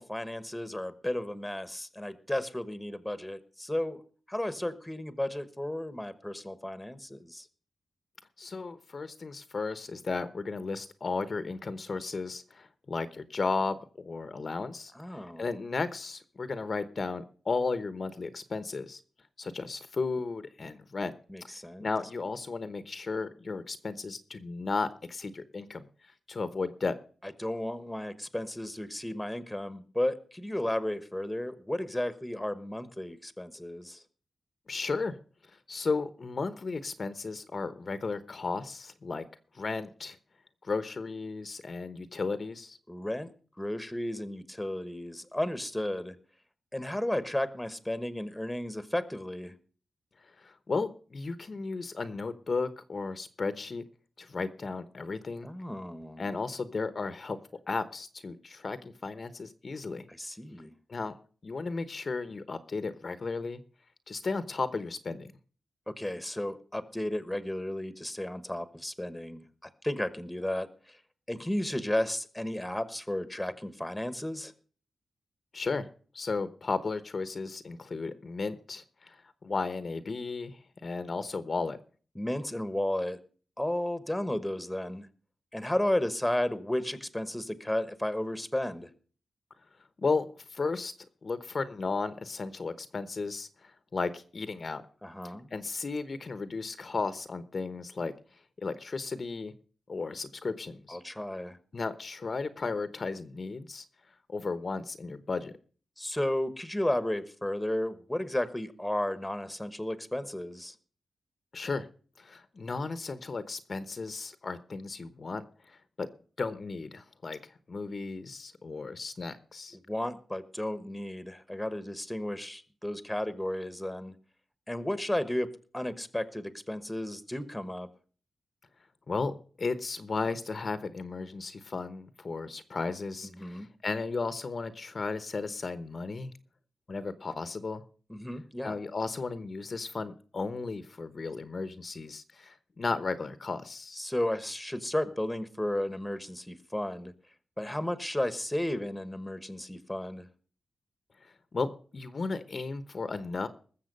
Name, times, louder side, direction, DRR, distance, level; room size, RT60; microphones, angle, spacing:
voice 1, 0.0-4.0 4.3-7.5 14.9-15.4 21.3-21.9 27.2-34.0 42.9-43.3 43.6-46.2 46.7-49.5 55.4-56.3 60.1-60.7 65.9-69.4 69.8-71.0 71.3-74.5 82.1-83.2 83.6-85.1 85.5-88.9 95.0-95.5 100.9-101.6 106.0-110.7 119.9-124.1 124.7-125.5 125.7-127.9 133.2-133.7 138.1-138.8 144.0-147.1 147.6-150.3, left 1 dB, 5° left, 14 dB, 1.2 m, -33 dB
voice 2, 8.4-19.0 19.4-21.1 21.4-21.5 21.8-25.9 26.3-26.9 34.7-35.1 35.7-39.2 39.5-40.2 40.6-42.8 50.4-53.8 54.2-55.5 56.2-57.4 57.7-60.0 60.9-61.1 61.4-63.6 64.1-65.3 75.5-75.9 76.1-81.8 90.0-90.9 91.2-94.8 95.5-98.1 98.6-99.5 99.9-101.0 101.7-103.8 104.3-105.5 111.5-111.9 112.2-116.1 116.4-119.8 129.1-129.3 129.6-136.3 136.9-137.8 138.6-144.0 151.2-153.5, left 4 dB, 45° left, 13 dB, 1.0 m, -34 dB
20.0 x 7.3 x 5.4 m, 0.42 s
wide cardioid pair, 115°, 0 cm